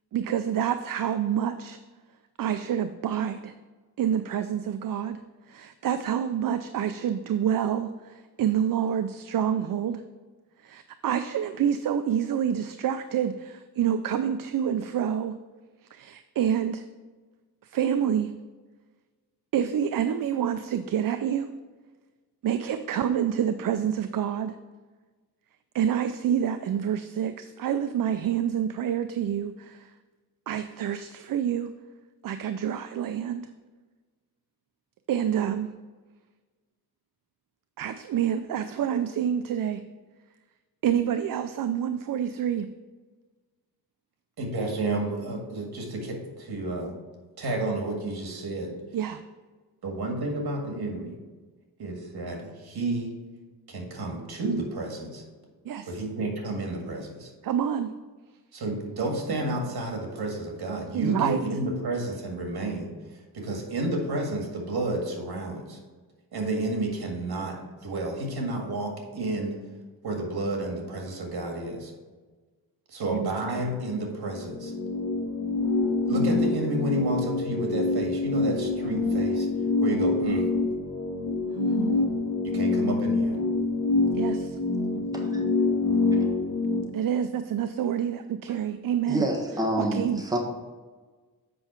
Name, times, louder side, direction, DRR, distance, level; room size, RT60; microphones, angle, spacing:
voice 1, 0.1-1.8 2.4-3.5 4.0-5.2 5.5-10.0 10.6-15.3 15.9-16.8 17.6-18.3 19.5-21.5 22.4-24.6 25.7-29.9 30.5-31.7 32.2-33.5 35.1-35.7 37.8-39.8 40.8-42.7 48.9-49.2 55.7-55.9 57.4-57.9 60.9-61.4 73.1-73.3 81.5-82.0 84.1-84.6 86.9-89.3 89.8-90.2, right 9 dB, 60° right, 10 dB, 0.5 m, -27 dB
voice 2, 44.4-46.9 47.4-48.7 49.8-51.1 51.8-53.2 53.7-55.2 55.9-57.3 58.5-62.9 63.3-65.8 66.3-69.6 70.0-71.9 72.9-74.7 76.0-79.5 79.8-80.5 82.4-83.4 84.9-85.2, right 2 dB, 75° right, 1 dB, 2.0 m, -31 dB
sound 1, 74.3-86.8, left 3 dB, 65° left, 1.8 m, -26 dB
voice 3, 89.1-90.4, right 1 dB, 10° right, -1 dB, 1.4 m, -27 dB
7.8 x 5.6 x 4.4 m, 1.3 s
wide cardioid pair, 130°, 38 cm